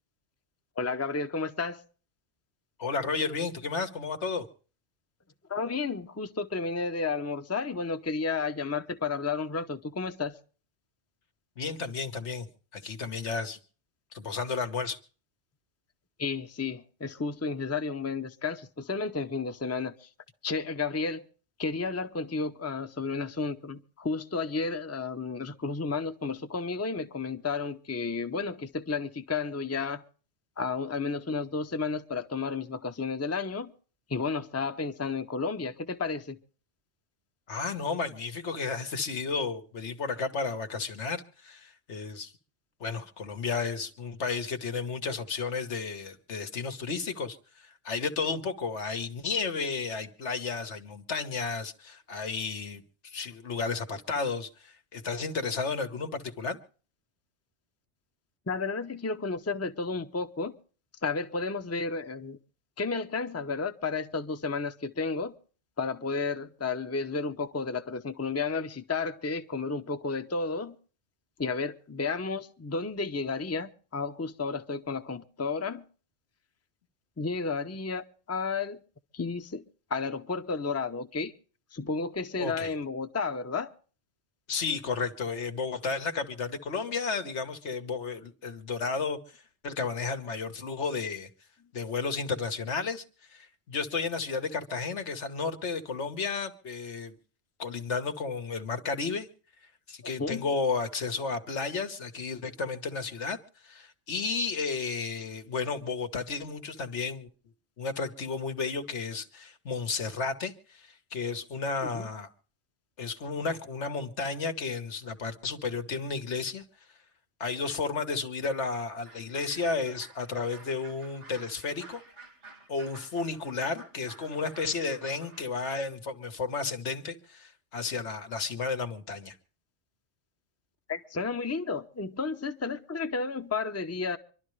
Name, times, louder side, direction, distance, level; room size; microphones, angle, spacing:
voice 1, 0.8-1.8 5.5-10.3 16.2-20.1 20.4-21.2 21.6-30.0 30.6-33.7 34.1-36.4 58.5-60.5 61.0-62.4 62.8-65.3 65.8-70.7 71.4-75.8 77.2-78.8 79.1-81.3 81.7-83.7 100.0-100.5 111.8-112.1 130.9-134.2, left 4 dB, 15° left, 0.7 m, -32 dB
voice 2, 2.8-4.5 11.6-12.5 12.7-13.6 14.1-15.0 37.5-42.3 42.8-56.6 82.4-82.7 84.5-91.3 91.7-93.0 93.3-97.1 97.6-99.3 99.9-103.4 103.6-107.3 107.8-112.3 113.0-116.6 117.4-122.0 122.7-129.4, left 4 dB, 80° left, 1.6 m, -33 dB
sound 1, 119.0-125.8, right 2 dB, 90° right, 2.8 m, -52 dB
25.5 x 12.0 x 3.2 m
omnidirectional pair, 1.2 m